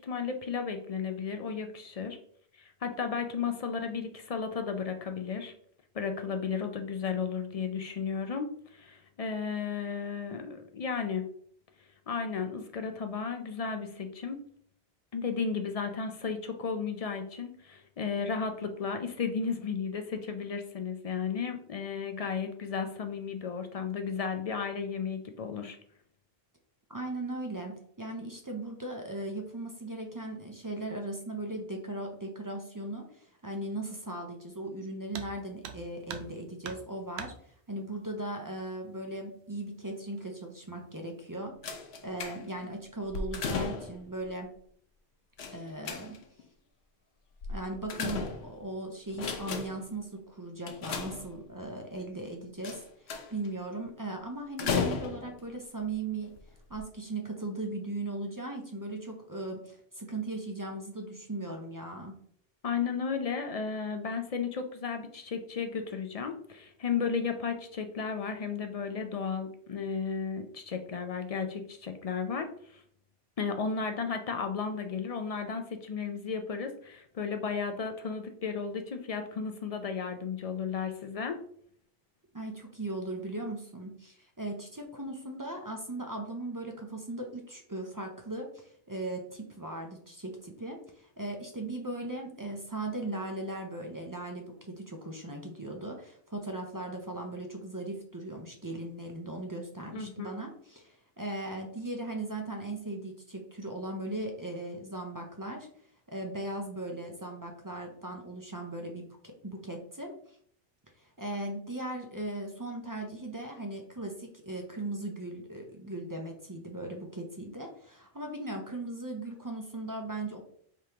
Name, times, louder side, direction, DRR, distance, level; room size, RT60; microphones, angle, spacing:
voice 1, 0.0-2.2 2.6-5.5 5.9-11.3 12.1-14.4 15.1-25.8 62.6-72.8 73.4-81.4 99.9-100.4, left 6 dB, 50° left, 6 dB, 0.4 m, -34 dB
voice 2, 26.9-44.5 45.5-46.1 47.5-56.3 56.7-62.1 82.3-105.7 106.1-110.1 111.0-120.4, right 2 dB, 25° right, 2 dB, 0.5 m, -38 dB
sound 1, 35.1-35.4 35.6-36.4 36.6-37.4 38.5-38.6 39.1-39.2 40.0-40.3 40.7-41.1, right 6 dB, 80° right, 0.8 m, -42 dB
sound 2, 41.6-42.7 43.1-44.1 45.4-46.4 47.4-48.7 49.1-49.9 50.7-51.6 52.6-53.5 54.6-55.4 56.2-56.4 56.7-56.8, left 5 dB, 80° left, 0.9 m, -35 dB
4.8 x 3.4 x 2.9 m, 0.62 s
omnidirectional pair, 1.1 m